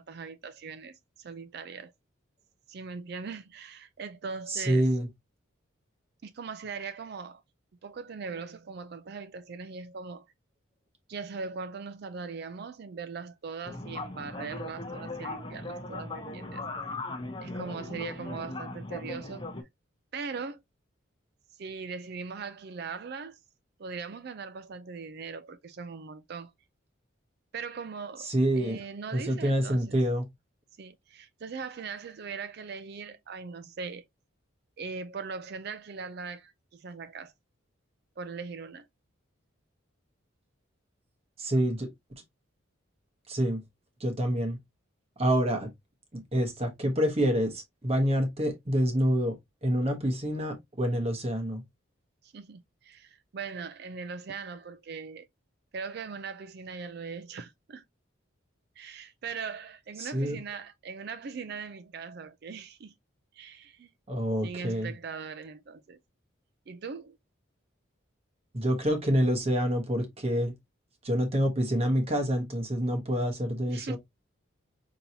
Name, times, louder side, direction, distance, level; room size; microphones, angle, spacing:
voice 1, 0.0-1.9 2.7-4.9 6.2-7.4 7.8-10.3 11.1-16.6 17.4-19.5 20.1-20.6 21.6-23.4 23.8-26.5 27.5-30.0 30.8-34.0 34.8-37.3 38.2-38.9 52.2-55.3 55.7-57.8 58.8-62.9 63.3-63.9 64.4-66.0 66.7-67.2 73.7-74.0, right 5 dB, 50° right, 0.4 m, -40 dB
voice 2, 4.5-5.1 28.2-28.8 29.1-30.3 41.4-41.9 43.3-43.6 44.0-44.6 45.2-45.7 46.1-51.6 60.0-60.4 64.1-64.9 68.5-70.5 71.0-74.0, equal, 30° right, 0.9 m, -27 dB
sound 1, 13.6-19.6, left 2 dB, 25° left, 0.8 m, -38 dB
5.3 x 2.9 x 2.7 m
head